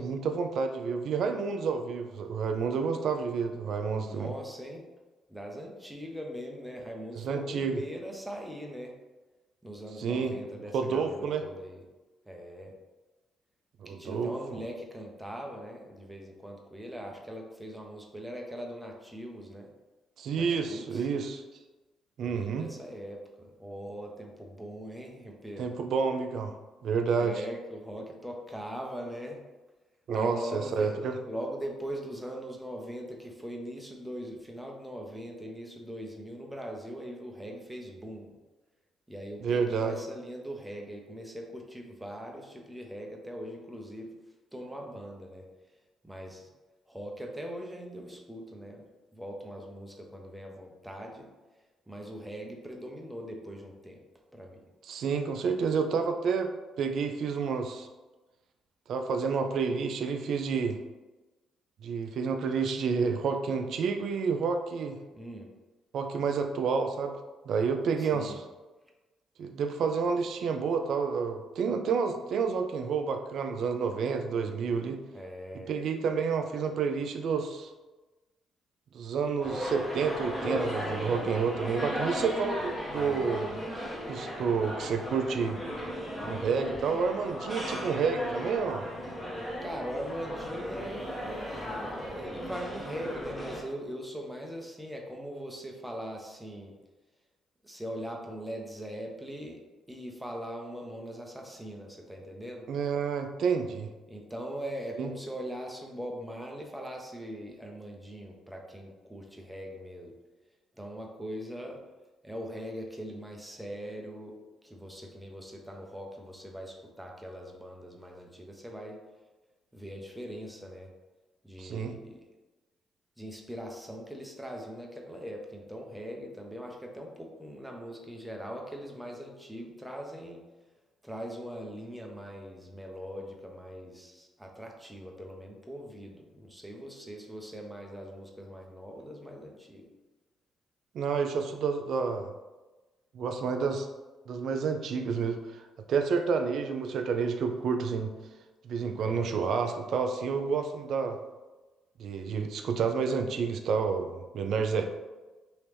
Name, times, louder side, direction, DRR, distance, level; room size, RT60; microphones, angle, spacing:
voice 1, 0.0-4.3 7.1-7.8 10.0-10.4 10.7-11.4 13.8-14.6 20.2-21.4 22.2-22.7 25.6-26.5 26.8-27.4 30.1-31.1 39.4-40.0 54.8-56.5 56.8-57.9 58.9-60.8 61.8-65.0 65.9-67.1 67.5-68.4 69.4-75.0 75.7-77.7 78.9-83.6 84.1-85.6 86.3-88.8 102.7-103.9 105.0-105.1 121.6-122.0 140.9-142.3 143.1-143.9 144.3-148.1 148.6-151.2 152.0-154.9, right 5 dB, 65° right, 6 dB, 0.4 m, -29 dB
voice 2, 4.1-4.8 5.3-8.9 9.6-11.8 12.3-12.7 13.8-19.7 20.3-21.1 22.2-25.7 27.2-29.4 30.1-31.0 31.3-38.4 39.1-44.1 44.5-45.5 46.0-46.5 46.9-48.8 49.1-51.3 51.9-54.0 54.3-54.6 65.1-65.5 68.0-68.4 75.1-75.8 82.9-83.3 89.6-96.8 97.6-99.6 99.9-102.7 104.1-110.1 110.7-111.8 112.2-114.4 114.6-119.0 119.7-120.9 121.4-122.2 123.2-130.4 131.0-139.9 149.0-149.4, equal, 5° right, 1 dB, 0.8 m, -41 dB
sound 1, 79.4-93.6, equal, 10° left, 1.1 m, -36 dB
3.1 x 2.9 x 3.3 m, 1.2 s
hypercardioid pair, 55°, 0 cm